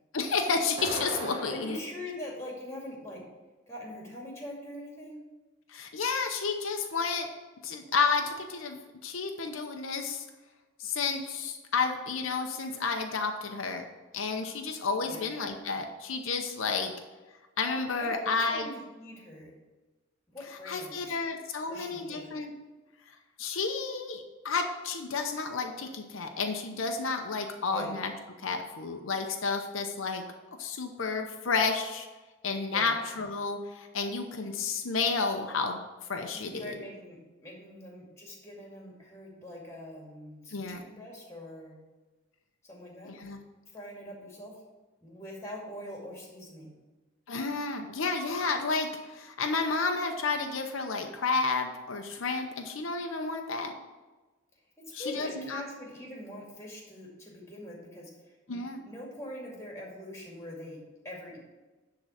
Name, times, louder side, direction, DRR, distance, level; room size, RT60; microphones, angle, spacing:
voice 1, 0.1-1.8 5.7-7.3 7.6-10.2 10.8-13.8 14.1-16.9 17.6-18.7 20.7-22.5 23.4-28.1 28.4-30.2 30.6-32.1 32.4-35.8 36.1-36.8 40.5-40.8 43.0-43.4 47.3-53.7 54.9-55.6 58.5-58.8, left 4 dB, 85° left, 4 dB, 0.7 m, -31 dB
sound 1, 0.8-1.8, right 1 dB, 30° right, 1.4 m, -36 dB
voice 2, 1.5-3.2 3.7-5.2 15.0-15.3 18.0-19.5 20.3-21.2 21.7-22.3 27.7-27.9 32.7-32.9 36.3-41.8 42.6-43.1 43.7-44.6 45.0-46.7 54.9-58.1 58.5-58.6 58.9-61.4, left 1 dB, 15° left, -2 dB, 2.3 m, -43 dB
10.5 x 3.9 x 6.3 m, 1.2 s
head